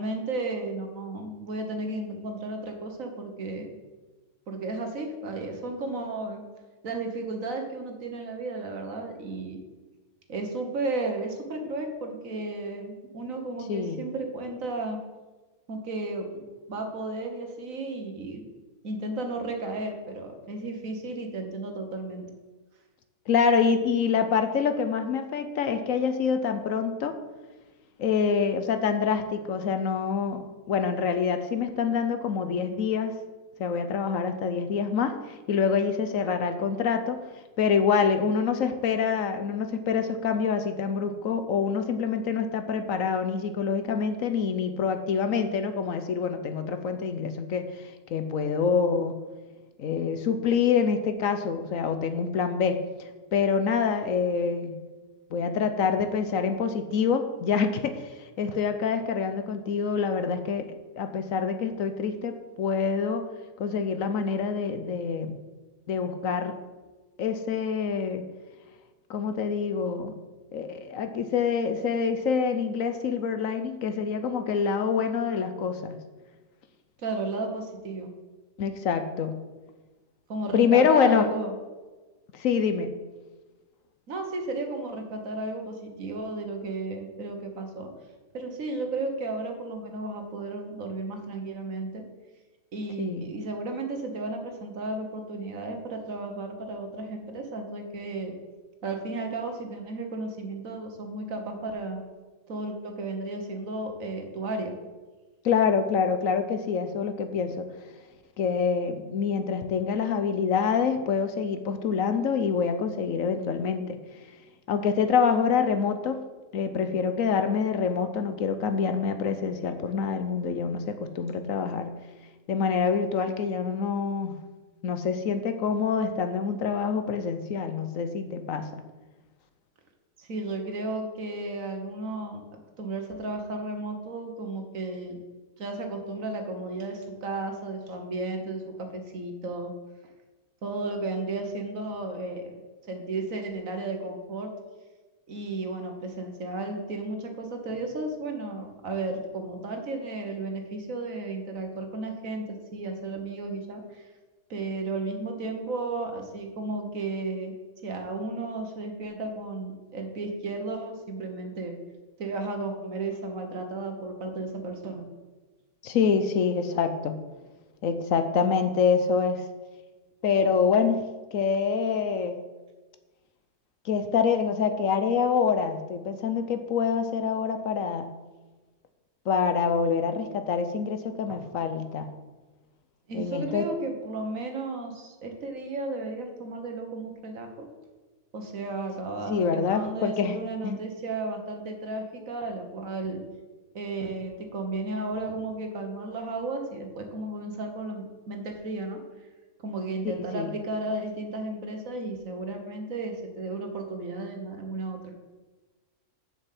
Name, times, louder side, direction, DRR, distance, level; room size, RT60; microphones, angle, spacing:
voice 1, 0.0-3.8 4.5-6.4 6.8-9.6 10.3-15.0 15.7-18.4 18.8-22.3 77.0-78.1 80.3-81.5 84.1-87.9 88.3-92.0 92.7-98.3 98.8-102.0 102.5-104.7 130.2-132.4 132.8-135.2 135.6-139.7 140.6-142.5 142.9-144.5 145.3-154.1 154.5-157.5 157.8-161.7 162.2-165.0 181.3-181.4 183.1-187.7 188.3-193.2 193.7-199.0 199.6-205.1, right 2 dB, 60° right, 4 dB, 1.7 m, -34 dB
voice 2, 13.7-14.0 23.3-27.2 28.0-33.2 33.6-37.2 37.6-49.1 49.8-52.8 53.3-54.8 55.3-60.7 61.0-63.2 63.6-65.4 65.9-66.5 67.2-68.2 69.1-70.1 70.5-76.0 78.6-79.3 80.5-81.3 82.3-82.9 93.0-93.2 105.4-107.7 108.4-114.0 114.7-116.2 116.5-121.9 122.5-124.4 124.8-128.8 165.8-167.2 167.8-169.5 170.2-171.0 171.3-172.4 173.8-178.1 179.3-182.1 183.1-183.7 189.3-190.4 190.6-190.8 200.3-200.5, left 6 dB, 65° left, 8 dB, 1.1 m, -26 dB
7.5 x 6.2 x 7.5 m, 1.2 s
omnidirectional pair, 1.6 m